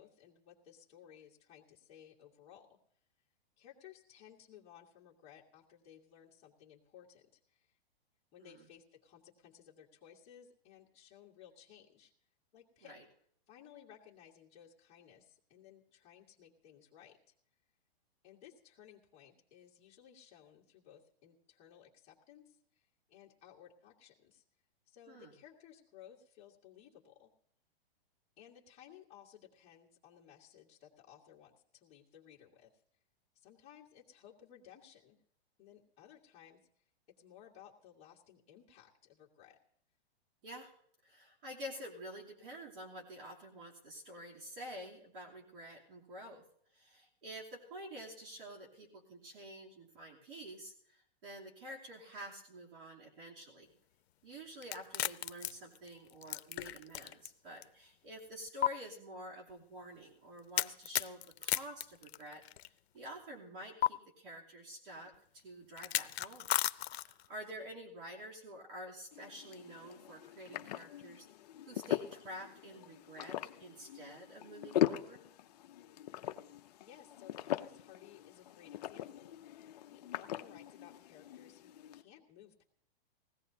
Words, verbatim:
and what this story is trying to say overall. Characters tend to move on from regret after they've learned something important, when they've faced the consequences of their choices and shown real change. Like Pip, right. finally recognizing Joe's kindness and then trying to make things right. And this turning point is usually shown through both internal acceptance and outward actions. So hmm. the character's growth feels believable. And the timing also depends on the message that the author wants to leave the reader with. Sometimes it's hope and redemption, and then other times it's more about the lasting impact of regret. Yeah, I guess it really depends on what the author wants the story to say about regret and growth. If the point is to show that people can change and find peace, then the character has to move on eventually, usually after they've learned something or made amends. But if the story is more of a warning or wants to show the cost of regret, the author might keep the characters stuck to drive that home. Are there any writers who are especially known for creating characters who stay trapped in regret instead of moving forward? Yes, so Thomas Hardy is a great example. He often writes about characters who can't move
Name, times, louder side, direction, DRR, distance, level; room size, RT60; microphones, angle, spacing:
voice 1, 0.0-2.8 3.6-7.8 8.3-12.1 12.5-13.0 13.5-17.2 18.2-24.4 24.9-27.3 28.4-32.8 33.4-35.2 35.6-36.8 37.2-39.6 76.8-82.6, left 10 dB, 20° left, -5 dB, 1.7 m, -59 dB
voice 2, 41.0-46.4 46.7-53.7 54.2-62.4 62.9-66.5 66.9-71.3 71.7-75.2, equal, 60° right, -2 dB, 3.1 m, -49 dB
sound 1, 54.6-57.3 57.6-57.7 58.6-58.7 60.6-62.7 63.8-63.9 65.8-67.3, left 12 dB, 90° left, 0.5 m, -34 dB
sound 2, 69.1-82.0, left 12 dB, 40° left, 0.5 m, -40 dB
20.0 x 16.5 x 2.7 m, 0.64 s
hypercardioid pair, 160°, 31 cm